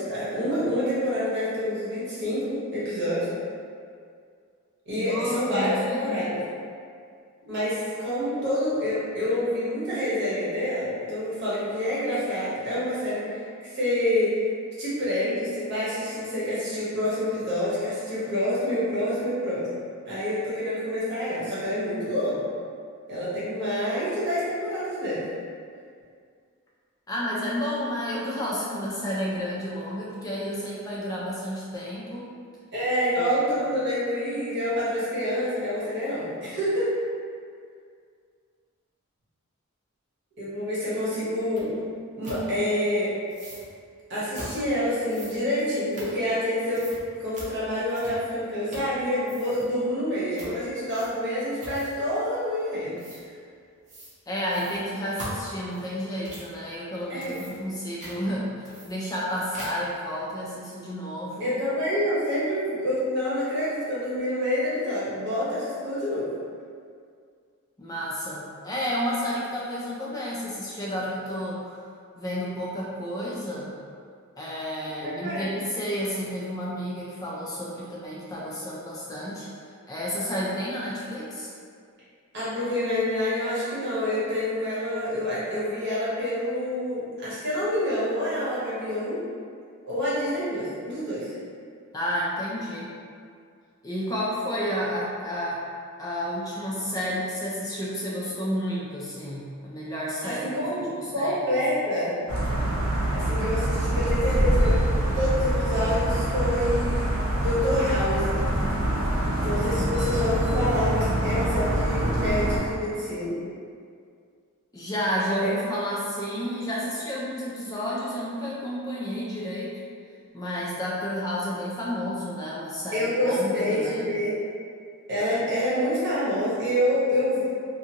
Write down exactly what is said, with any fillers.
É, uma, uma temporada deve ter uns vinte e cinco episódios. E são Nossa. várias temporadas. Mas como todo, eu, eu ouvi muita resenha dela, e todo mundo fala que é engraçado. É uma série que você te prende, você vai assistindo, você quer assistir o próximo episódio, quer assistir o próximo, e o próximo, e o próximo. Aí eu tô querendo começar ela, só que ela é muito longa. Ela tem mais de dez temporadas mesmo. Ah, mas é bom, né? Eu gosto quando a série é grande e longa, porque aí eu sei que vai durar bastante tempo. É igual todo mundo odeia o Chris, eu mato as crianças, né? Você é enorme. Eu vou ver se eu consigo ma- é, assistir ela assim direitinho, porque às vezes eu, como eu trabalho, eu acabo ficando cansada e eu vou durmo no meio. Quando a gente dorme no meio, a gente perde todo o enredo. É, aí tem que assistir, não tem jeito, né? Eu pelo menos É, não consigo deixar passar e volto e assisto de novo. eu também, eu sempre, eu não, não acredito que eu dormi no meio do episódio. Volta e assisto tudo de novo. Massa. É, é uma série que talvez eu comece a assistir agora que eu tô vendo pouca coisa. É, me É. interessei, assim, teve uma amiga que falou sobre também, que tá gostando bastante. É, essa série tem na Netflix? A Brooklyn Nine-Nine, eu acho que não. Eu tenho ela, eu, eu vi ela pelo. Acho que eu não me engano, ou é a H B O ou a Disney Plus, um dos dois. Ah, entendi. E qual que foi a, a, a última série que você assistiu que você gostou muito, assim? A melhor série Assim, dos com- últimos tempos? completa. Assim, eu assisti todos os episódios, foi doutor House. Não sei se você já ouviu falar, mas é uma série de médico de medicina. Já, já ouvi falar assim, já assisti alguns episódios, eu nunca acompanhei direito, mas doutor House é bem famoso, né? Uma série Eu gostei de cômica. ver. Ela, ela é muito famosa e eu, eu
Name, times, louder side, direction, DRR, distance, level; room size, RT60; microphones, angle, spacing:
voice 1, 0.0-3.3 4.9-6.4 7.5-14.4 14.8-19.6 20.1-22.4 23.1-25.2 32.7-36.9 40.4-41.7 42.1-43.1 44.1-46.9 47.2-52.9 57.1-57.4 61.4-66.2 75.0-75.5 82.3-89.2 89.8-91.3 100.2-100.9 101.1-102.1 103.1-104.8 105.1-108.4 109.4-113.4 115.4-115.7 122.9-124.3 125.1-127.5, left 1 dB, 55° right, -9 dB, 1.0 m, -27 dB
voice 2, 5.0-6.4 27.1-32.3 33.2-33.7 54.3-61.5 67.8-71.8 72.2-73.8 74.4-81.5 91.9-92.9 93.8-95.6 96.0-100.7 100.9-101.4 114.7-119.8 120.3-124.1, equal, 15° left, -6 dB, 0.3 m, -31 dB
sound 1, 41.6-41.7 42.2-42.4 43.3-43.7 44.3-44.6 45.1-46.5 46.7-47.0 47.3-47.5 47.9-48.3 48.7-49.0 49.2-49.7 50.3-50.6 50.9-51.3 51.6-52.0 53.0-53.2 53.9-54.1 54.5-56.5 57.0-57.7 58.0-58.2 58.6-59.3 59.5-59.9, right 1 dB, 35° right, 0.7 m, -41 dB
sound 2, 102.3-112.6, right 1 dB, 75° right, 0.6 m, -25 dB
2.6 x 2.5 x 2.8 m, 2.2 s
head